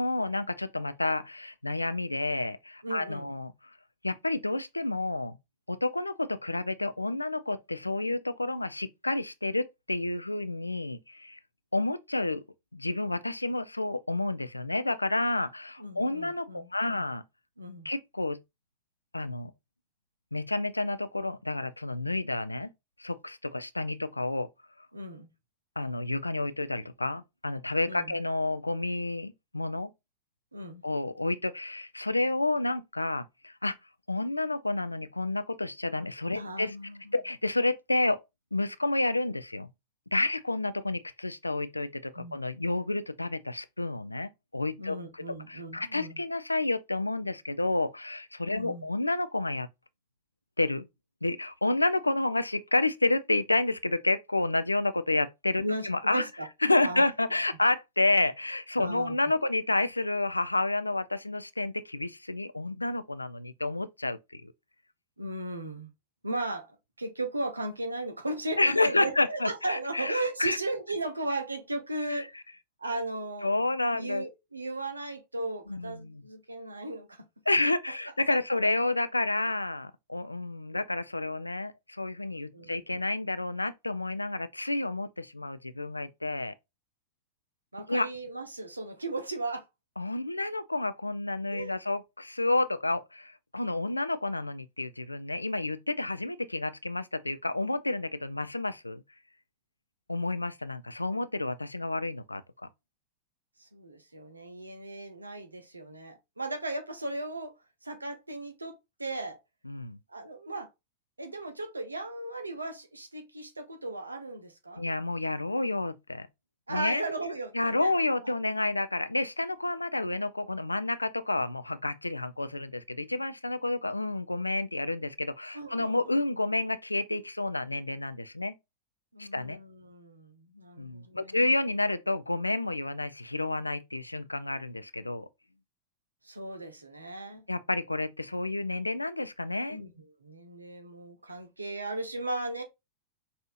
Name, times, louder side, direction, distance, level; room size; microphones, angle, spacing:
voice 1, 0.0-3.7 4.0-5.4 5.7-11.4 11.7-12.4 12.7-17.2 17.8-18.4 19.1-19.5 20.3-22.7 23.0-24.5 25.8-29.9 30.8-33.8 34.1-36.8 37.1-38.2 38.5-39.7 40.1-45.0 45.5-49.7 50.6-50.9 51.2-56.3 56.6-64.5 68.6-70.6 72.1-72.2 73.4-74.2 75.7-76.2 77.5-86.5 87.9-88.1 90.0-99.0 100.1-102.4 109.7-110.0 114.8-116.3 116.7-117.0 117.5-128.5 129.2-129.6 130.8-135.3 137.5-139.8, left 2 dB, 85° left, 0.3 m, -30 dB
voice 2, 2.8-3.3 15.8-17.0 17.6-17.9 24.9-25.3 27.8-28.1 30.5-30.8 36.3-37.1 42.1-42.4 44.8-46.2 48.5-48.9 55.6-56.5 56.8-57.0 58.8-59.1 65.2-65.9 66.2-72.3 72.8-73.6 73.9-77.2 82.5-82.7 87.7-89.7 91.5-91.7 103.6-107.5 107.8-109.4 110.1-110.7 111.2-114.8 116.7-117.9 118.2-118.3 125.5-126.2 129.1-131.7 136.2-137.4 139.7-142.6, right 2 dB, 80° right, 0.8 m, -36 dB
5.4 x 2.7 x 2.3 m
figure-of-eight pair, 90°, 0 cm